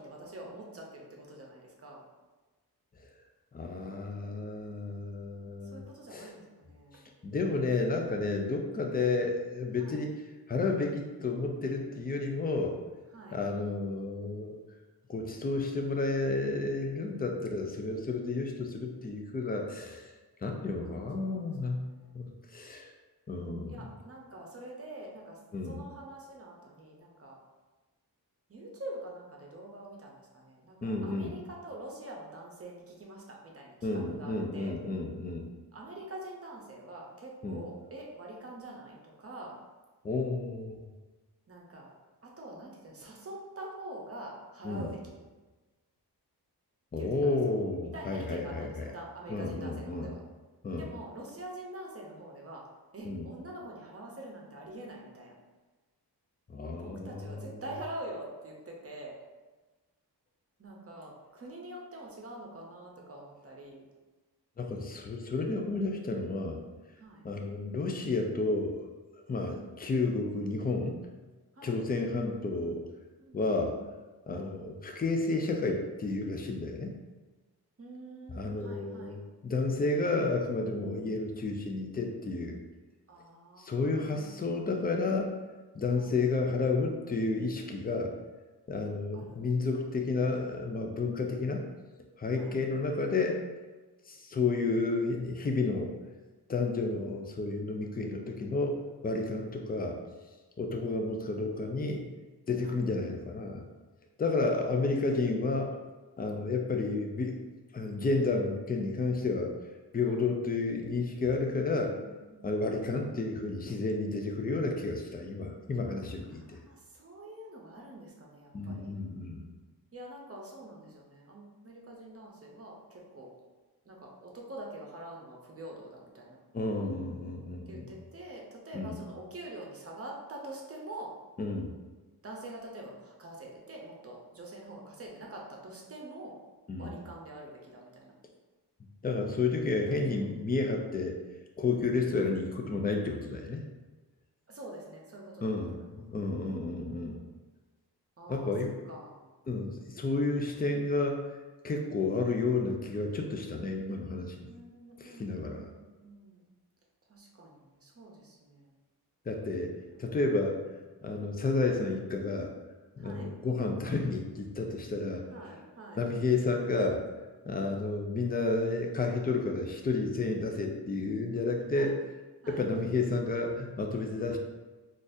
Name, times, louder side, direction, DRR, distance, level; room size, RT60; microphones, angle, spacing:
voice 1, 0.0-2.0 5.7-7.1 9.8-10.0 13.1-13.4 20.9-21.5 22.0-22.1 23.7-25.4 25.6-27.4 28.5-34.8 35.7-39.5 41.5-41.9 42.2-45.2 47.0-47.4 47.9-50.2 50.8-52.6 52.9-55.3 56.8-59.2 60.6-63.9 67.0-67.2 69.4-69.6 71.6-71.7 73.2-73.9 74.3-74.5 77.8-79.2 83.1-84.7 85.9-86.1 89.1-89.6 92.4-92.5 97.9-98.6 102.6-102.8 104.5-104.8 110.0-110.2 111.5-112.5 116.3-118.9 119.9-123.3 123.9-126.4 127.7-131.1 132.2-136.3 136.8-138.1 139.6-139.7 144.5-145.9 146.3-147.3 148.2-148.5 148.9-149.3 154.5-156.4 157.1-158.7 163.0-163.3 165.3-166.0 171.7-171.9 172.4-172.7, right 1 dB, 35° right, -1 dB, 0.7 m, -46 dB
voice 2, 3.5-5.8 6.1-6.3 7.2-10.1 10.5-12.8 13.3-14.6 15.1-20.1 20.4-22.9 23.3-23.9 25.5-25.8 30.8-31.3 33.8-35.5 37.4-37.6 40.0-40.8 44.6-44.9 46.9-48.9 49.3-50.1 50.6-50.9 53.0-53.3 56.5-57.6 64.6-66.6 67.2-68.8 69.3-71.0 71.6-72.9 73.3-73.7 74.3-76.9 78.4-82.6 83.6-85.3 85.7-88.1 88.7-91.6 92.2-93.4 94.1-96.0 96.5-100.0 100.6-102.1 102.5-103.6 104.2-105.7 106.2-107.4 107.7-109.5 109.9-111.9 112.4-116.6 118.5-119.4 126.5-127.9 128.7-129.0 131.4-131.7 136.7-136.9 139.0-141.2 141.6-143.6 145.4-147.2 148.3-148.7 149.5-151.2 151.6-154.5 155.0-155.7 159.3-160.6 161.0-162.5 163.0-165.2 166.0-167.0 167.5-172.0 172.5-174.4, left 3 dB, 25° left, 2 dB, 0.4 m, -31 dB
3.9 x 2.5 x 2.6 m, 1.2 s
wide cardioid pair, 100°, 40 cm